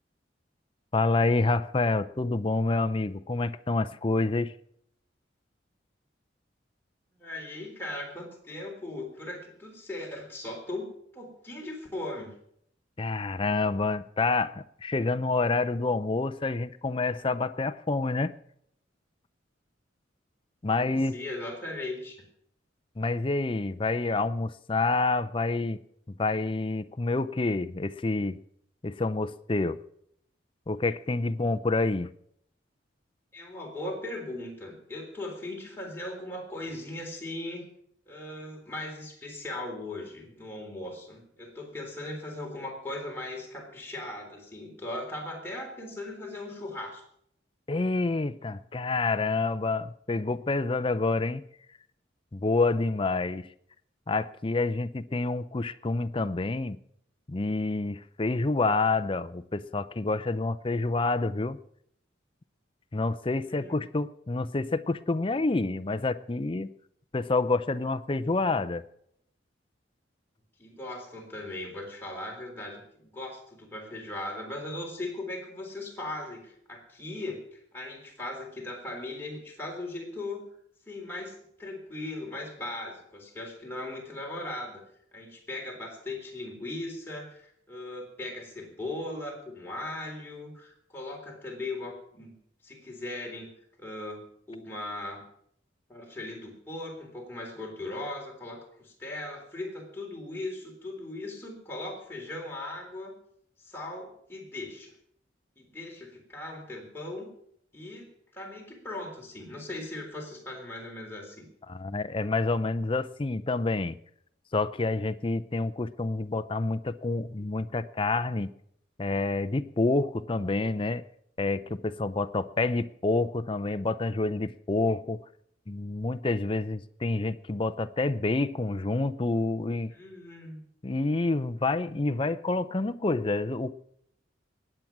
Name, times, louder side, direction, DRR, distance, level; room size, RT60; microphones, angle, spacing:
voice 1, 0.9-4.5 13.0-18.3 20.6-21.2 23.0-28.4 28.8-29.8 30.7-32.1 47.7-51.4 52.3-53.5 54.1-56.8 57.3-61.6 62.9-66.7 67.1-68.8 111.7-114.0 114.5-118.5 119.0-121.0 121.4-125.2 125.7-129.9 130.8-133.7, left 3 dB, 30° left, 12 dB, 0.5 m, -28 dB
voice 2, 7.2-10.9 11.1-12.3 20.7-22.2 31.3-31.5 33.3-37.7 38.1-47.0 63.3-63.8 70.6-80.4 80.9-84.8 85.1-92.3 92.6-93.5 93.8-94.2 94.5-95.2 95.9-103.1 103.6-104.9 105.6-107.3 107.7-108.1 108.3-111.5 129.9-130.6, left 2 dB, 10° left, -1 dB, 3.6 m, -38 dB
20.5 x 8.8 x 6.0 m, 0.70 s
head